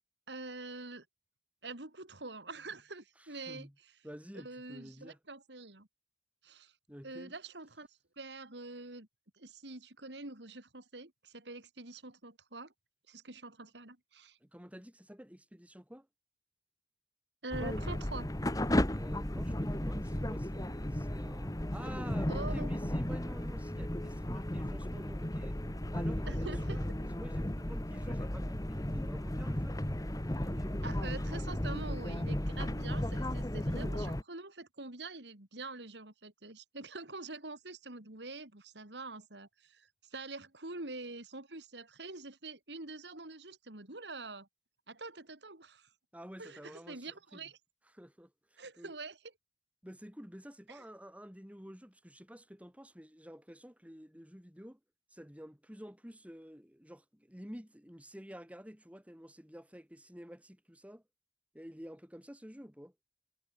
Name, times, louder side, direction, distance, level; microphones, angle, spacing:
voice 1, 0.3-1.0 1.6-4.0 4.3-5.9 6.4-6.7 7.0-9.1 9.3-12.7 13.1-14.4 17.4-18.3 22.3-22.7 26.3-26.8 30.8-44.5 44.9-45.9 46.4-47.6 48.6-49.3 50.7-50.8, right 3 dB, 75° right, 3.4 m, -45 dB
voice 2, 3.2-3.7 4.0-5.2 6.9-7.3 14.4-16.1 18.9-25.6 25.9-29.8 30.1-30.8 46.1-47.5 47.9-48.9 49.8-54.8 55.1-61.0 61.5-62.9, equal, 10° right, 4.2 m, -50 dB
sound 1, 17.5-34.2, left 1 dB, 20° left, 1.4 m, -34 dB
head